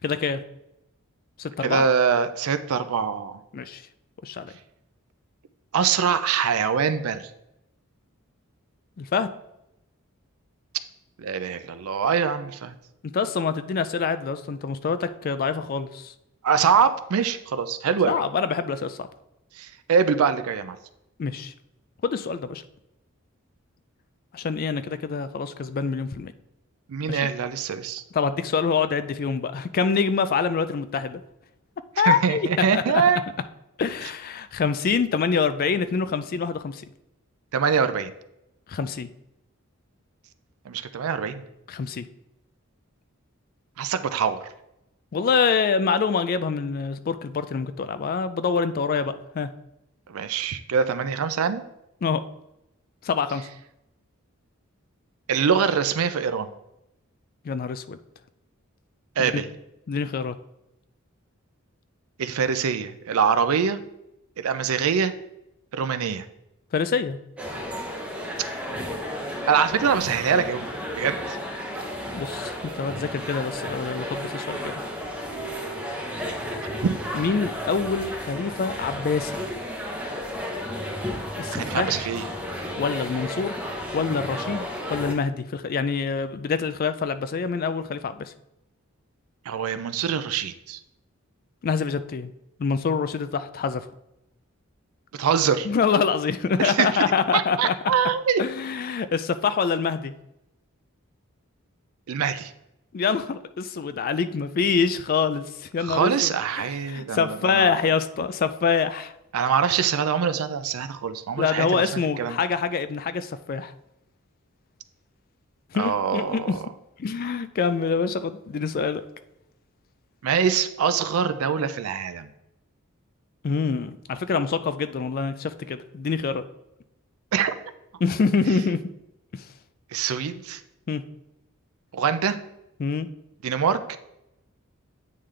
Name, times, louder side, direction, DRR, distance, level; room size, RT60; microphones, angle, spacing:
voice 1, 0.0-0.4 1.4-1.8 3.5-3.8 4.2-4.5 9.0-9.3 13.1-16.1 18.1-19.1 21.2-21.5 22.0-22.6 24.3-26.3 27.1-27.2 28.1-31.2 32.0-33.0 33.8-36.8 38.7-39.1 41.7-42.1 45.1-49.5 52.0-52.2 53.0-53.5 57.4-58.0 59.2-59.3 59.9-60.4 66.7-67.2 72.1-74.7 77.1-79.4 81.4-82.1 82.8-83.6 83.9-88.3 91.6-92.3 92.6-93.9 95.6-97.7 98.4-100.1 102.9-109.1 111.4-113.7 115.7-116.6 117.0-119.0 123.4-126.4 128.0-128.8 129.3-129.5 130.9-131.0 132.8-133.1, left 5 dB, 45° left, 12 dB, 0.3 m, -25 dB
voice 2, 1.6-3.4 5.7-7.3 11.2-12.7 16.4-18.1 19.6-20.8 26.9-28.0 32.0-33.2 37.5-38.1 40.7-41.4 43.8-44.4 50.1-51.6 55.3-56.5 59.2-59.5 62.2-63.8 64.4-65.1 65.7-66.2 69.5-70.7 71.0-71.4 76.8-76.9 81.5-82.2 89.5-90.8 95.2-95.7 96.6-96.9 97.3-98.4 102.1-102.5 105.8-107.8 109.3-111.8 112.2-112.4 115.7-116.6 120.2-122.3 127.3-127.5 129.9-130.6 131.9-132.4 133.4-134.0, right 6 dB, 85° right, 12 dB, 0.4 m, -24 dB
sound 1, 67.4-85.1, equal, 5° right, 0.7 m, -33 dB
8.5 x 3.7 x 3.2 m, 0.85 s
head